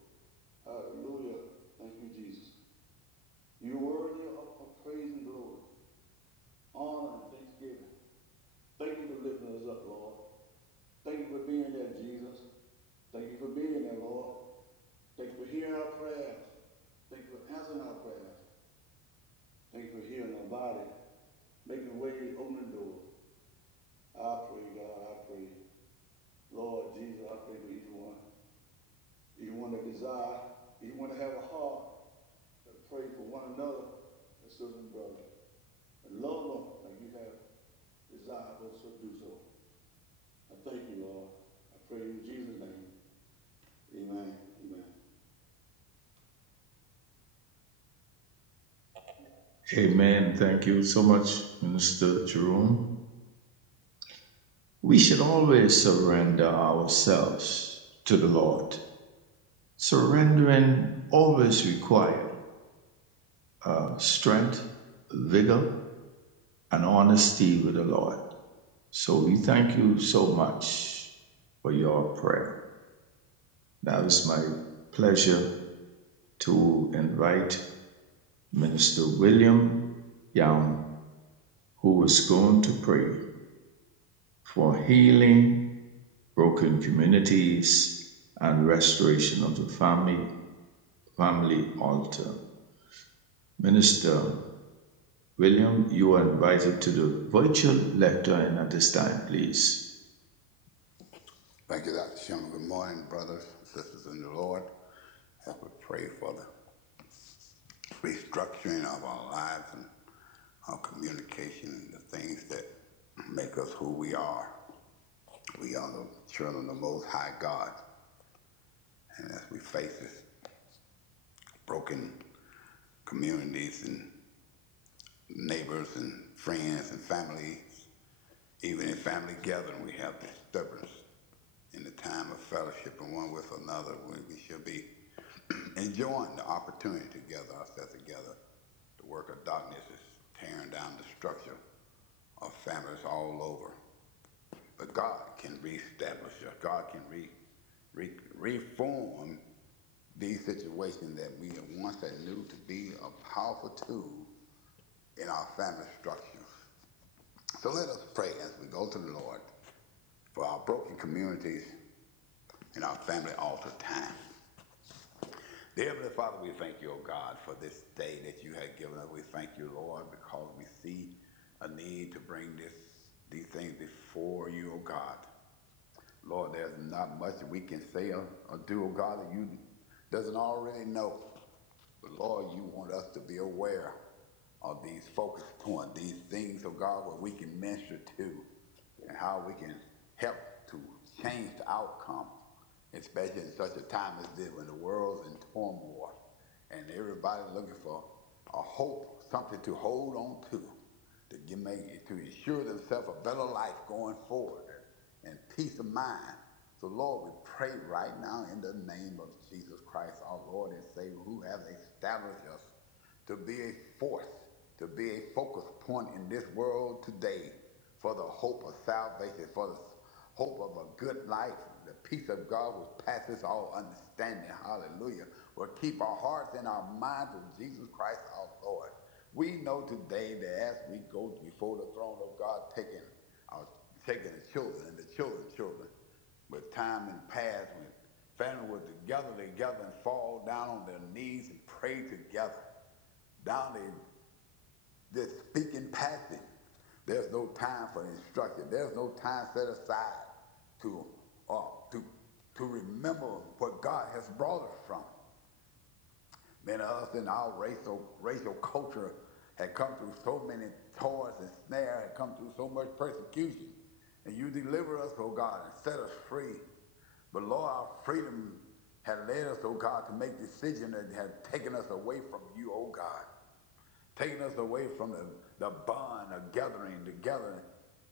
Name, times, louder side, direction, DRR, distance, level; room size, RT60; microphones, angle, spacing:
voice 1, 0.6-1.4 1.8-2.5 3.6-5.6 6.7-7.9 8.8-10.2 11.0-12.4 13.1-14.3 15.2-16.4 17.1-18.3 19.7-20.9 21.6-23.0 24.1-25.5 26.5-28.2 29.4-30.4 30.8-31.8 32.7-33.9 34.4-35.2 36.0-37.3 38.1-39.4 40.5-41.3 41.9-42.8 43.9-44.9, right 2 dB, 15° right, -4 dB, 2.4 m, -42 dB
voice 2, 49.7-52.8 54.1-54.2 54.8-57.8 58.1-58.6 59.8-62.3 63.6-64.6 65.1-65.6 66.7-68.2 68.9-71.1 71.6-72.5 73.8-74.5 74.9-75.5 76.4-77.6 78.5-79.8 80.3-80.8 81.8-83.2 84.5-85.6 86.4-87.9 88.4-90.2 91.2-92.4 92.9-93.0 93.6-94.4 95.4-99.8, right 6 dB, 50° right, 7 dB, 1.2 m, -23 dB
voice 3, 101.7-106.5 107.1-107.5 107.8-109.9 110.1-112.7 113.2-114.8 115.3-117.7 119.1-120.2 121.7-122.2 122.5-122.8 123.1-124.1 125.3-127.8 128.6-131.0 131.7-134.8 135.1-138.4 139.0-140.1 140.3-141.6 142.4-143.8 144.5-147.3 147.9-149.4 150.2-154.2 155.2-156.7 157.5-159.7 160.3-161.8 162.7-164.4 164.8-171.1 171.6-172.7 173.3-175.2 176.2-179.6 179.9-181.4 182.0-184.0 184.6-188.4 189.0-189.8 190.2-190.4 190.7-192.3 192.9-196.1 196.7-198.0 198.5-200.7 201.3-204.8 205.2-206.4 206.8-211.8 212.0-212.6 213.3-214.3 214.8-217.5 218.0-219.8 220.1-228.9 229.3-233.1 233.5-233.7 234.0-235.9 236.5-237.9 238.4-242.7 243.4-244.0 245.1-246.5 247.1-250.3 250.8-251.1 251.5-252.1 252.6-255.1 256.6-259.1 259.6-263.7 264.3-266.6 267.3-268.6 269.0-273.3 274.2-277.6, left 11 dB, 85° left, 10 dB, 0.7 m, -39 dB
7.7 x 4.5 x 7.1 m, 1.2 s
supercardioid pair, 125°, 44 cm